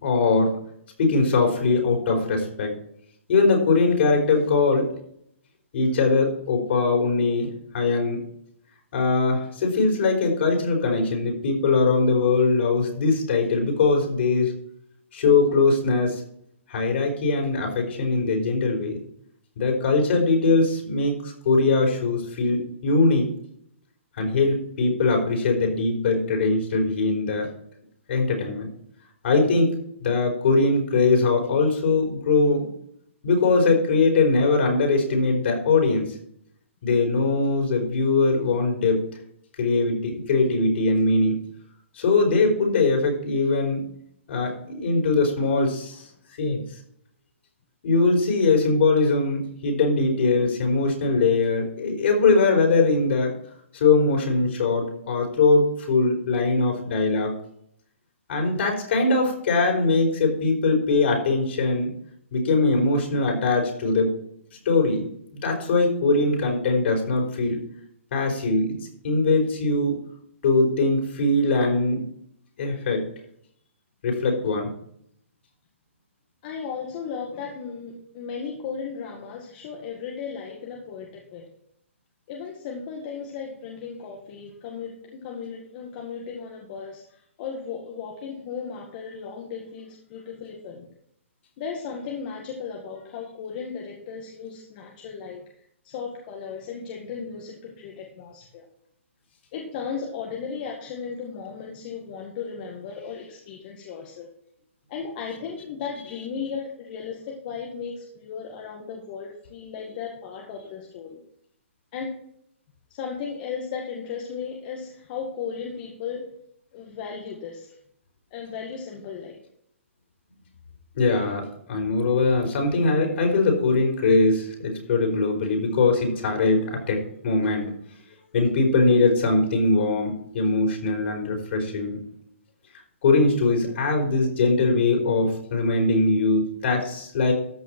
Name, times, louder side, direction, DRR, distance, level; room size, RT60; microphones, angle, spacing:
voice 1, 0.0-0.6 1.0-2.8 3.3-4.9 5.7-7.5 7.7-8.2 8.9-14.5 15.1-16.2 16.7-19.0 19.6-23.3 24.2-27.5 28.1-28.7 29.2-29.8 30.0-32.7 33.2-36.2 36.8-39.0 39.6-41.4 41.9-43.8 44.3-46.0 46.4-46.6 47.8-53.3 53.7-57.3 58.3-61.9 62.3-64.1 64.6-65.1 65.4-67.6 68.1-68.8 69.0-70.0 70.4-72.0 72.6-73.1 74.0-74.7 120.9-127.7 128.3-132.0 133.0-137.3, left 3 dB, 60° left, 2 dB, 4.7 m, -21 dB
voice 2, 76.4-81.5 82.3-90.9 91.6-95.4 95.8-98.7 99.5-104.3 104.9-111.2 111.9-112.2 112.9-116.3 116.7-117.8 118.3-119.4, left 6 dB, 40° left, 0 dB, 2.0 m, -35 dB
14.0 x 6.3 x 4.5 m, 0.70 s
hypercardioid pair, 145°, 7 cm